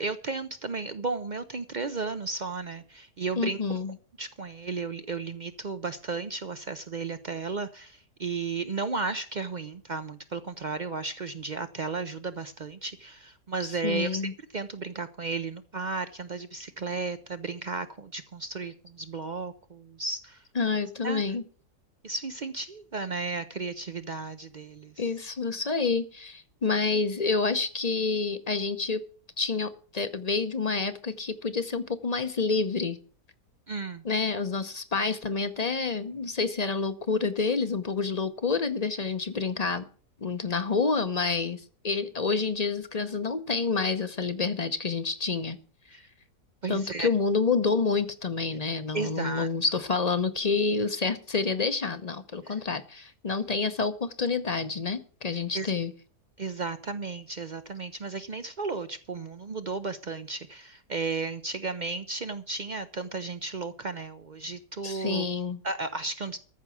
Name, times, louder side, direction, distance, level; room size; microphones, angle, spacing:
voice 1, 0.0-3.6 4.2-14.2 14.5-20.4 21.0-21.2 22.0-24.9 33.7-34.0 45.9-46.0 46.6-47.1 48.9-49.5 55.3-55.7 56.4-65.3 65.6-66.4, right 4 dB, 60° right, 0.4 m, -34 dB
voice 2, 3.4-3.9 13.6-14.3 20.6-21.4 25.0-29.0 29.4-33.0 34.0-39.8 40.2-45.6 46.7-55.9 64.8-65.6, left 4 dB, 40° left, 0.6 m, -28 dB
14.0 x 6.0 x 8.2 m
omnidirectional pair, 1.7 m